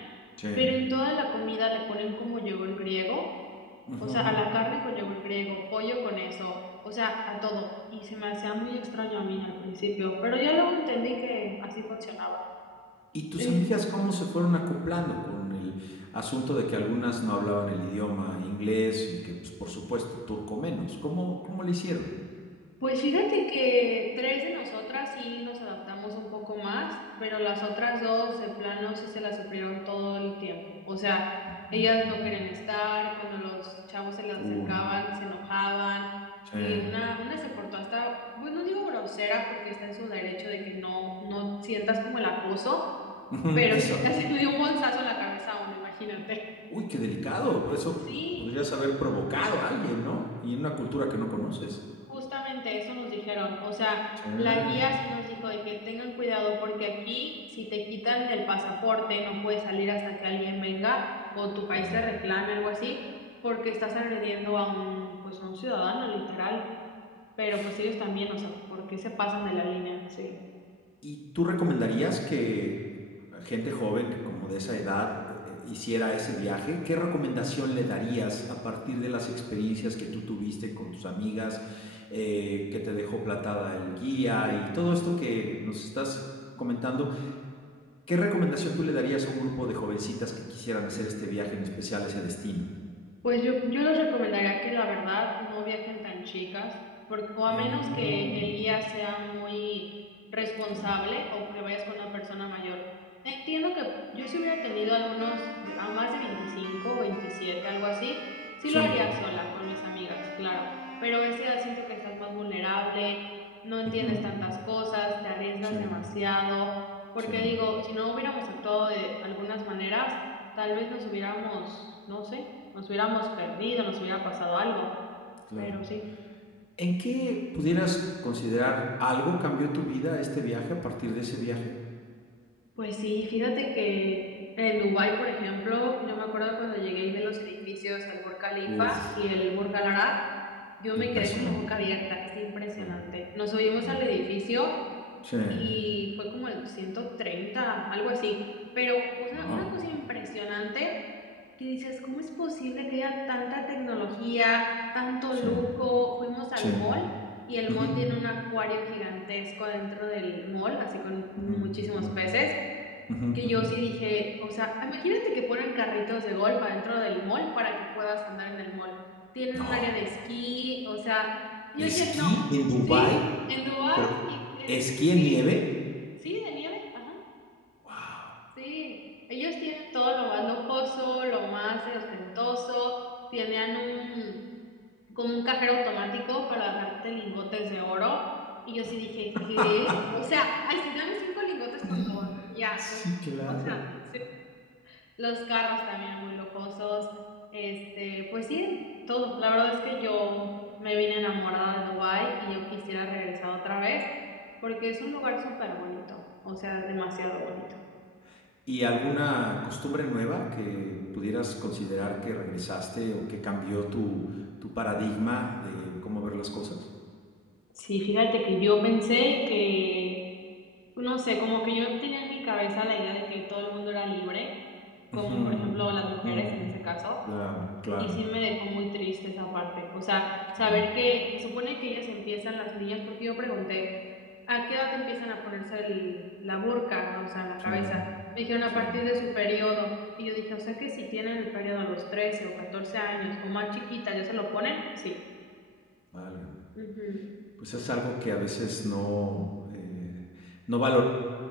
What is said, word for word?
pero Sí. en toda la comida le ponen como yogur griego, o sea, a Ujú. la carne con yogur griego, pollo con eso, o sea, a todo. Y se me hacía muy extraño a mí al principio, pero ya luego entendí que así funcionaba. ¿Y tus En amigas cómo se fueron acoplando con el asunto de que algunas no hablaban el idioma inglés y que, pues, por supuesto, turco menos? ¿Cómo, cómo le hicieron? Pues fíjate que tres de nosotras sí nos adaptamos un poco más, pero las otras dos de plano sí se la sufrieron todo el tiempo. O sea, ellas no querían estar, cuando los chavos se les Uy, acercaban, se enojaban, sí, y una una se portó hasta, pues no digo grosera, porque está en su derecho de que no no sientas como el acoso, pero sí eso. casi le dio un bolsazo en la cabeza a uno, imagínate. Uy, qué delicado. Eso Sí. podrías haber provocado a alguien, ¿no? Y en una cultura que no conoces. Justamente eso nos dijeron, o sea, Sí. la guía sí nos dijo de que tengan cuidado porque aquí si te quitan el pasaporte no puedes salir hasta que alguien venga o tu país te reclame, algo así, porque estás agrediendo a un, pues a un ciudadano literal. Pero pues ellos también, o sea, ¿por qué se pasan de la línea? Sí. ¿Y tú recomendarías que gente joven, que como de esa edad, eh, hiciera ese viaje? ¿Qué recomendación le darías a partir de las experiencias que tú tuviste con tus amigas, eh, que te dejó platada el guía y todo esto que nos estás comentando? ¿Qué recomendación tú le darías a un grupo de jovencitas que quisieran hacer este viaje en especial a ese destino? Pues yo, yo les recomendaría que la verdad no viajen tan chicas, porque, o a menos que el Mm, guía sea muy responsable o que vayas con una persona mayor. Entiendo que yo si hubiera tenido algunos a más de veinticinco, veintisiete, algo así, sí lo haría sí. sola con mis amigas, claro. Pero a esa edad siento que estás más vulnerable, no entiendes Ujú, tantas cosas, te arriesgas sí, demasiado, porque sí. digo, si no hubiéramos actuado de algunas maneras, tal vez nos hubiéramos, no sé, nos hubiéramos perdido, nos hubiera pasado algo, Claro. pero sí. ¿En qué pudieras considerar algo cambió tu vida este viaje a partir de ese viaje? Pues sí, fíjate que en Dubái, por ejemplo, yo me acuerdo cuando llegué y vi los edificios, el Burj Khalifa y Uf, el Burj Al Arab, yo me quedé con la boca impresionante. abierta, es impresionante. Nos subimos al edificio Sí. y fue como el ciento treinta, algo así. Pero, o sea, una cosa Wow. impresionante que dices, ¿cómo es posible que haya tanta tecnología, tanto Sí. lujo? Fuimos Sí. al mall y el mall tiene un Ujú, acuario gigantesco dentro del mall, así con ujú, muchísimos peces, ujú, que yo sí dije, o sea, imagínate que ponen carritos de golf adentro del mall para que puedas andar en el mall. Tienen un área de No. esquí, o sea, yo dije, no, ¿Esquí en Dubái? sí, en Dubái, Pero, y en- ¿esquí en sí, nieve? sí, de nieve, ajá. Wow. Sí, ellos tienen todo lo más lujoso, lo más ostentoso, tenían un como un cajero automático para darte lingotes de oro, y yo sí dije: "¿Qué?". O sea, ay, sí, dame cinco lingotes, por favor, ya, pues, Sí, o sea, claro. sí. Los carros también muy lujosos, este, pues sí, todo. La verdad es que yo me vine enamorada de Dubái y yo quisiera regresar otra vez, porque es un lugar súper bonito, o sea, demasiado bonito. ¿Y alguna costumbre nueva que pudieras considerar que regresaste o que cambió tu, tu paradigma de cómo ver las cosas? Sí, fíjate que yo pensé que, no sé, como que yo tenía en mi cabeza la idea de que todo el mundo era libre, como por ejemplo Ujú, las mujeres en ese ujú. caso, Claro, y sí me claro. dejó muy triste esa parte. O sea, saber que se supone que ellas empiezan, las niñas, porque yo pregunté, ¿a qué edad empiezan a ponerse el- la burka, o sea, en la Sí, cabeza? Me dijeron a sí. partir de su periodo. Y yo dije, o sea que si tienen el periodo a los trece o catorce años o más chiquitas, ¿ya se lo ponen? Sí. Vale. Ujú. Pues es algo que a veces no, eh, no valoramos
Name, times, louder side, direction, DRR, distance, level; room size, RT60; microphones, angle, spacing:
voice 1, 0.6-3.2 4.0-6.5 6.8-12.4 13.4-13.6 22.8-26.9 27.2-31.2 31.7-36.1 36.6-42.8 43.6-46.4 48.1-48.5 52.1-54.0 54.4-57.3 57.6-61.0 61.4-63.0 63.4-66.6 67.4-70.4 93.2-96.7 97.1-99.8 100.3-102.8 103.2-108.2 108.6-110.6 111.0-113.2 113.6-116.7 117.1-120.1 120.6-122.5 122.7-124.9 125.6-126.0 132.8-134.3 134.6-140.1 140.8-144.7 145.5-148.4 148.8-150.9 151.6-154.7 154.9-157.1 157.5-162.5 163.3-168.9 169.3-171.3 171.7-172.3 172.9-173.1 173.5-175.4 176.2-177.2 178.6-179.0 179.3-182.9 183.3-184.4 185.2-188.2 188.7-193.0 193.5-193.8 194.9-197.0 197.5-198.8 199.1-200.5 200.8-204.0 204.6-207.6 217.8-220.2 221.0-224.5 225.1-227.2 228.0-230.2 230.5-233.8 234.5-238.0 238.3-239.9 240.2-244.8 245.0-245.1 246.8-247.2, left 3 dB, 60° left, 2 dB, 0.8 m, -30 dB
voice 2, 3.9-4.4 13.1-22.1 31.7-31.8 32.2-32.3 34.4-34.7 36.5-36.8 43.3-44.0 46.7-51.8 54.2-54.8 61.8-62.1 67.5-67.7 71.0-72.8 73.3-86.2 86.5-87.3 88.1-92.7 97.5-98.5 100.7-100.9 108.7-108.9 113.9-114.3 115.6-115.9 117.3-117.5 125.5-125.7 126.8-128.0 128.2-131.7 138.7-139.0 141.0-141.6 142.8-143.0 143.8-143.9 145.2-145.6 149.3-149.7 155.4-155.6 156.6-156.8 157.7-157.9 161.4-162.2 163.1-163.7 169.5-169.9 171.8-173.2 173.9-174.1 174.7-175.6 177.8-178.3 189.6-189.9 191.8-192.5 192.8-193.8 208.3-208.4 208.7-216.9 225.1-225.8 226.2-226.7 227.3-228.2 230.6-230.8 237.7-238.0 238.7-238.9 246.1-246.6 247.6-251.0, left 1 dB, 25° left, -1 dB, 0.9 m, -30 dB
Wind instrument woodwind instrument, 104.2-112.6, right 1 dB, 75° right, 1.6 m, -42 dB
8.7 x 6.1 x 7.4 m, 2.1 s
head